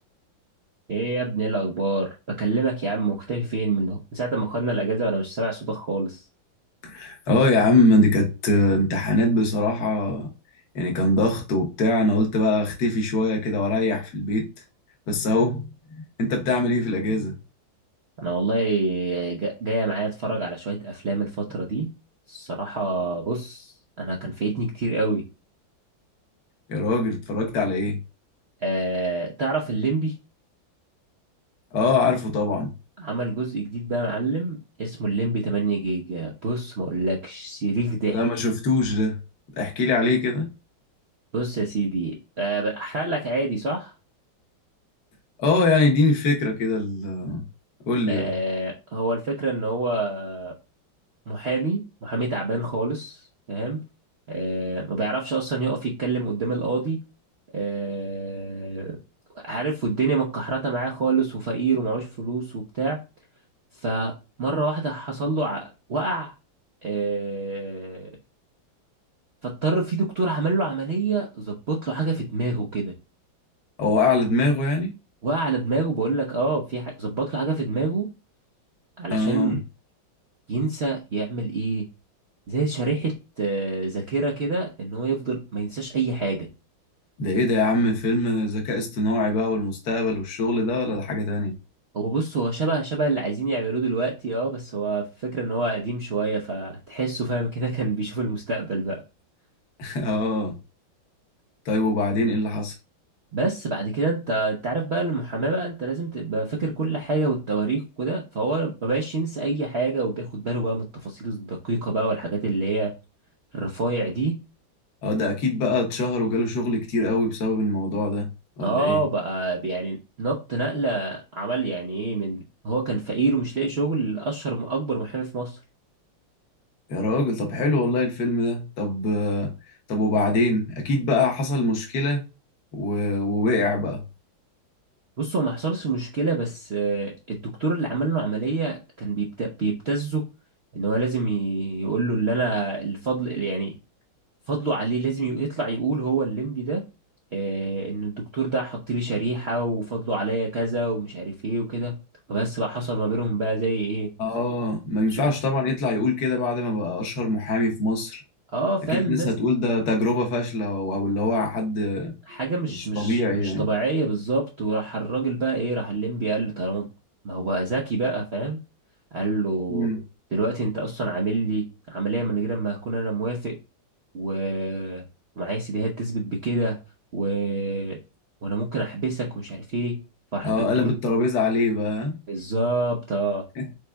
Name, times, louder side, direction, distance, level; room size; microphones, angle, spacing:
voice 1, 0.9-6.3 18.2-21.9 22.3-25.2 28.6-30.1 33.0-38.2 41.3-43.9 48.1-50.5 51.3-53.8 54.3-57.0 57.5-59.0 59.4-63.0 63.8-66.3 66.8-68.1 69.4-72.9 75.2-78.1 79.0-79.6 80.5-81.9 82.5-86.5 91.9-99.0 103.3-112.9 113.5-114.4 118.6-125.6 135.2-140.2 140.7-143.7 144.5-146.8 147.3-152.0 152.3-154.1 155.1-155.2 158.5-159.3 162.3-166.9 167.2-168.6 169.1-169.9 170.3-173.6 174.1-175.0 175.4-176.8 177.1-178.0 178.4-180.0 180.3-180.9 182.3-183.4, right 3 dB, 65° right, 0.6 m, -26 dB
voice 2, 6.8-10.3 10.7-14.5 15.1-15.6 16.0-17.4 26.7-28.0 31.7-32.7 38.1-39.2 39.5-40.5 45.4-47.4 47.8-48.3 73.8-74.9 79.1-79.6 87.2-91.5 99.8-100.6 101.6-102.7 115.0-118.3 118.6-119.0 126.9-129.5 129.9-132.2 132.7-134.0 154.2-158.2 158.9-162.1 162.8-163.6 169.7-170.0 180.4-182.2 183.6-183.7, left 2 dB, 60° left, 1.5 m, -23 dB
5.0 x 4.0 x 2.2 m
omnidirectional pair, 2.1 m